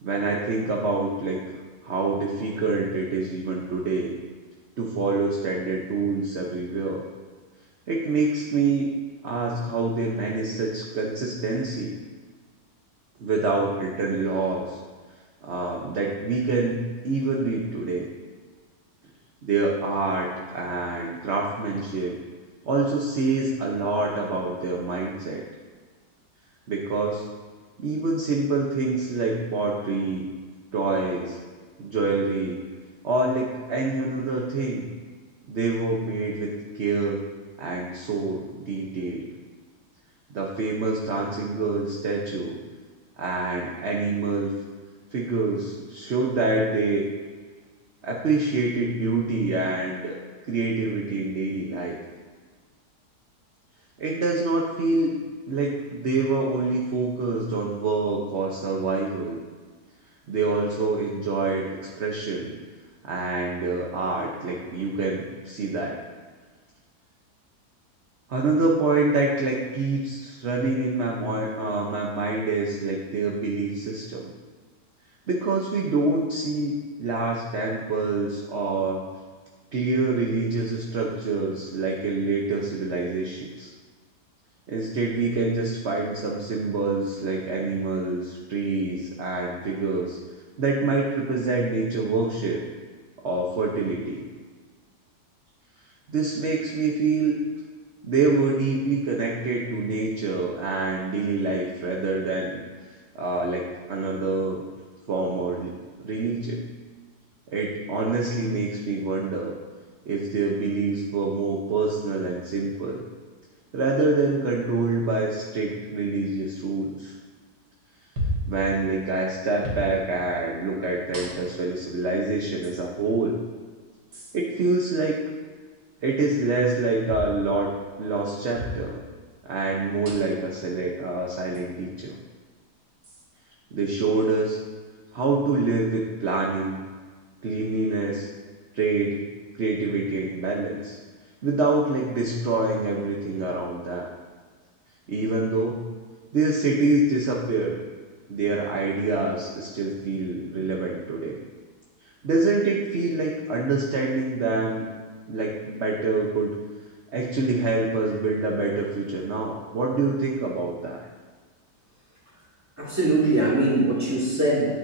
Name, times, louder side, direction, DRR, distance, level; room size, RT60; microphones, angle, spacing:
voice 1, 0.0-1.4 1.8-4.1 4.8-7.0 7.9-8.9 9.2-11.9 13.2-14.8 15.4-18.1 19.4-22.2 22.7-25.4 26.7-27.2 27.8-30.3 30.7-31.4 31.8-32.6 33.0-34.9 35.5-37.2 37.6-39.3 40.3-42.6 43.2-44.5 45.1-47.1 48.0-50.2 50.5-52.0 54.0-55.1 55.5-59.4 60.3-62.6 63.0-66.0 68.3-74.3 75.3-79.1 79.7-83.7 84.7-90.2 90.6-92.6 93.2-94.2 96.1-97.4 98.0-102.6 103.1-104.6 105.1-105.7 106.0-106.6 107.5-109.5 110.0-113.0 113.7-117.1 118.5-123.4 124.3-125.2 126.0-127.7 128.0-129.0 129.4-132.2 133.7-134.6 135.1-136.8 137.4-138.3 138.7-139.2 139.6-141.0 141.4-144.1 145.1-145.8 146.3-147.8 148.3-151.4 152.2-154.9 155.3-156.5 157.1-161.1, right 3 dB, 50° right, -1 dB, 1.1 m, -26 dB
modular synthesis drums, 118.2-118.5 119.6-119.9 121.1-121.6 122.6-122.7 124.1-124.3 127.1-127.3 128.6-128.8 130.0-130.4 131.6-131.7 133.0-133.2, equal, 80° right, 2.4 m, -32 dB
voice 2, 162.8-164.7, right 2 dB, 10° right, -7 dB, 2.4 m, -22 dB
11.0 x 9.6 x 2.7 m, 1.4 s
omnidirectional pair, 1.8 m